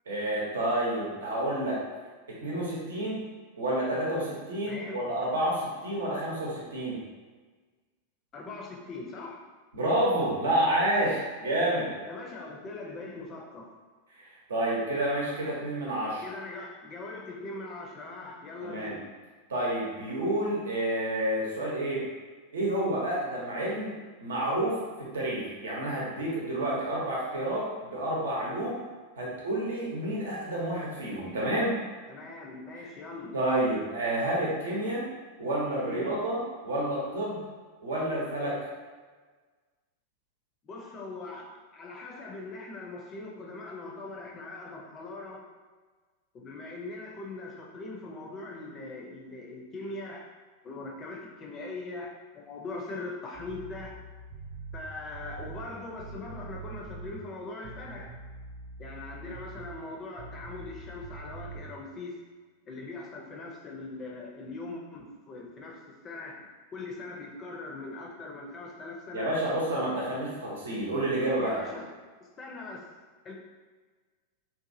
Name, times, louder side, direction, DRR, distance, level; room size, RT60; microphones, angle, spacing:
voice 1, 0.1-1.8 2.3-3.2 3.6-7.0 9.7-11.9 14.2-14.3 14.5-16.2 18.6-18.9 19.5-22.0 22.5-23.9 24.2-28.8 29.2-31.8 33.3-35.0 35.4-37.4 37.8-38.6 69.1-71.6, right 1 dB, 65° right, -4 dB, 0.8 m, -29 dB
voice 2, 4.6-5.0 8.3-9.4 12.1-13.7 16.2-19.1 32.1-33.4 35.8-36.2 40.6-45.4 46.3-50.3 50.6-53.9 54.7-58.2 58.8-62.2 62.7-66.4 66.7-69.3 71.4-71.9 72.4-72.9 73.2-73.3, left 2 dB, 25° left, 0 dB, 0.5 m, -41 dB
sound 1, 53.3-57.3 57.6-59.9 60.2-61.6, right 3 dB, 40° right, 0.4 m, -44 dB
2.9 x 2.4 x 2.5 m, 1.4 s
figure-of-eight pair, 90°, 0 cm